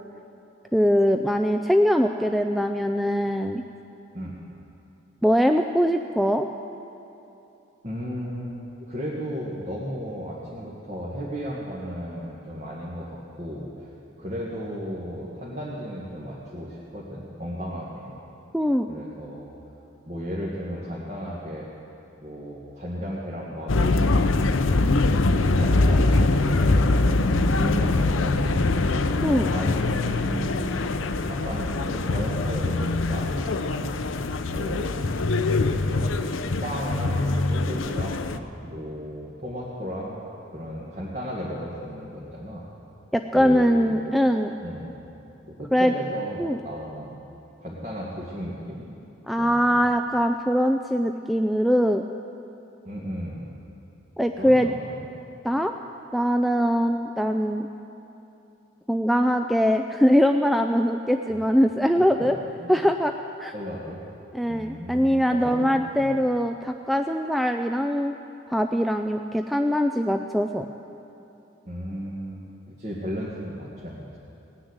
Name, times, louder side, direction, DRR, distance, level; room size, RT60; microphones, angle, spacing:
voice 1, 0.7-3.6 5.2-6.5 18.5-18.9 29.2-29.5 43.1-44.5 45.7-45.9 46.4-46.6 49.3-52.0 54.2-54.7 55.4-55.7 56.1-57.7 58.9-62.4 62.7-63.1 63.4-63.5 64.3-68.1 68.5-70.7, equal, ahead, 5 dB, 0.3 m, -22 dB
voice 2, 7.8-13.9 14.2-18.1 18.9-19.5 20.1-21.7 22.2-24.4 25.1-28.7 29.4-30.8 31.3-34.0 34.5-35.1 35.6-42.6 43.3-44.3 44.6-45.1 45.5-47.2 47.6-49.0 49.4-49.8 52.9-53.5 54.4-55.1 62.0-62.7 63.5-64.0 64.5-65.7 66.0-66.1 71.7-72.4 72.8-74.2, equal, 35° right, -6 dB, 1.8 m, -35 dB
sound 1, 23.7-38.4, left 2 dB, 75° left, 0.6 m, -23 dB
18.5 x 9.8 x 8.0 m, 2.9 s
head